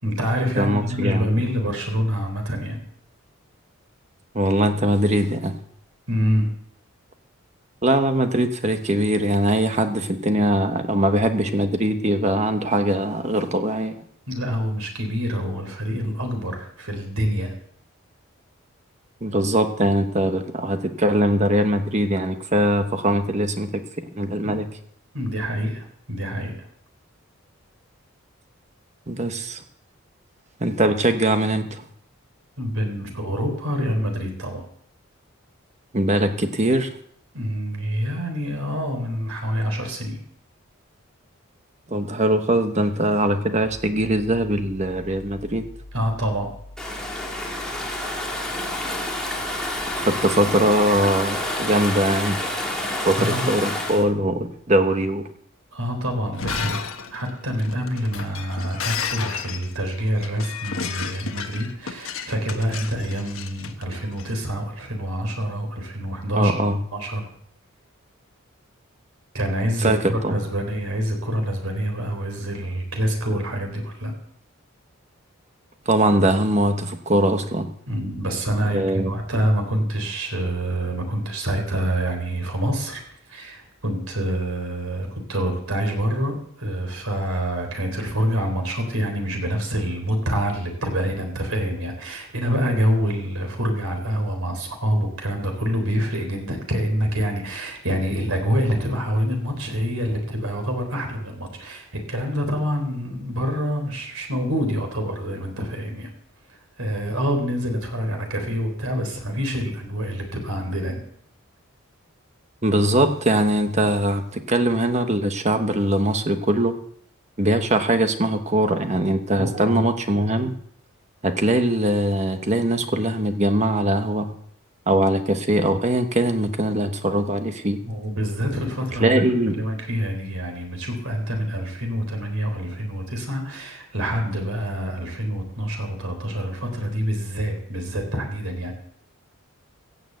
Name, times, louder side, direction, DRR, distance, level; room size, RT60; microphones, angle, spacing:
voice 1, 0.0-2.8 6.1-6.5 14.3-17.5 24.4-24.6 25.1-26.7 32.6-34.6 37.3-40.2 45.9-46.5 53.2-53.6 55.7-66.5 66.9-67.3 69.3-74.1 77.9-83.0 83.3-106.1 106.8-111.0 119.3-119.8 127.8-129.2 129.5-138.7, equal, 85° right, 4 dB, 4.0 m, -26 dB
voice 2, 0.6-1.3 4.3-5.6 7.8-14.0 19.2-24.7 29.1-29.6 30.6-31.8 35.9-36.9 41.9-45.6 50.1-52.4 53.0-55.2 66.3-66.8 69.8-70.4 75.9-77.7 78.7-79.1 112.6-116.7 117.4-120.5 121.2-124.3 124.9-127.8 129.0-129.6, right 1 dB, 30° right, 7 dB, 1.1 m, -21 dB
sound 1, 43.6-54.9, left 1 dB, 40° left, 1.5 m, -45 dB
Stream / Ocean, 46.8-54.0, left 1 dB, 5° left, 2.1 m, -28 dB
Shatter, 56.2-64.3, left 6 dB, 75° left, 1.2 m, -32 dB
16.0 x 6.8 x 8.0 m, 0.65 s
head